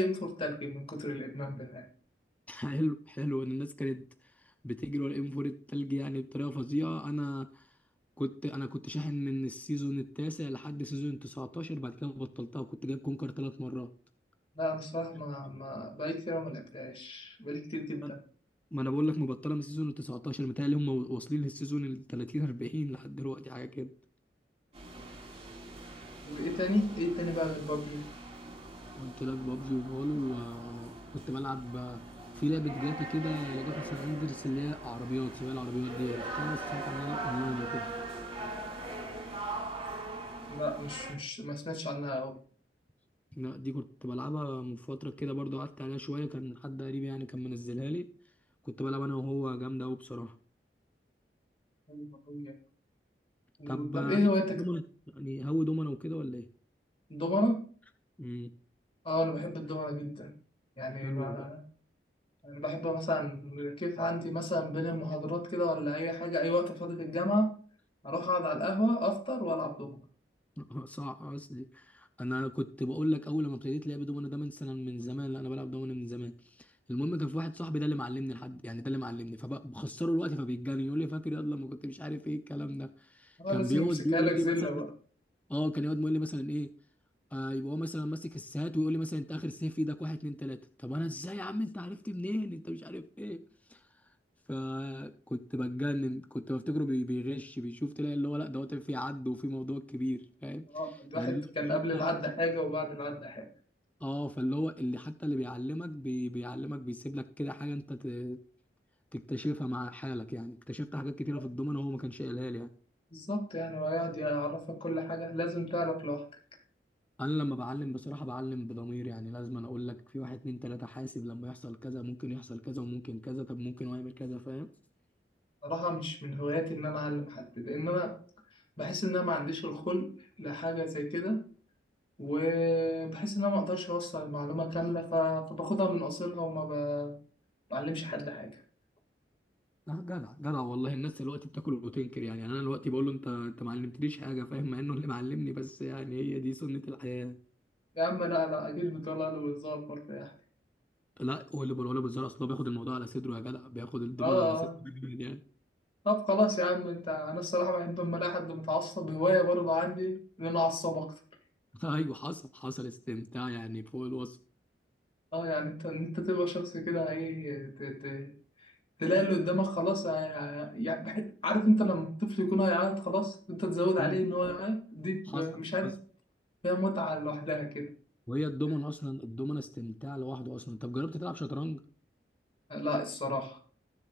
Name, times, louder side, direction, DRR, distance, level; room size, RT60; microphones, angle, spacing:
voice 1, 0.0-1.8 14.6-18.2 26.2-28.0 40.5-42.4 51.9-52.5 53.6-54.6 57.1-57.6 59.1-60.3 60.8-61.6 62.4-67.5 68.0-70.0 83.4-84.9 100.7-103.5 113.1-116.2 125.6-128.2 128.8-130.1 130.4-131.4 132.2-137.1 137.7-138.5 147.9-150.3 154.2-154.7 156.0-161.1 165.3-168.3 169.0-175.9 176.6-177.9 182.7-183.6, left 1 dB, 30° left, 4 dB, 2.2 m, -32 dB
voice 2, 2.5-4.1 4.6-7.6 8.2-13.9 18.0-18.1 18.7-23.9 29.0-32.0 32.3-37.9 43.3-48.1 48.6-50.3 53.7-54.3 54.6-56.5 58.2-58.5 61.0-61.5 70.6-84.7 85.5-86.7 87.3-93.4 93.7-93.8 94.5-101.4 101.7-102.0 104.0-108.4 109.1-112.7 117.2-124.7 139.9-147.4 151.2-154.6 154.8-155.4 161.8-164.4 174.0-174.2 175.3-175.5 175.8-175.9 178.3-181.8, equal, 10° left, 8 dB, 0.6 m, -35 dB
sound 1, 24.7-41.1, right 2 dB, 35° right, 3.8 m, -41 dB
20.5 x 7.2 x 2.5 m, 0.43 s
head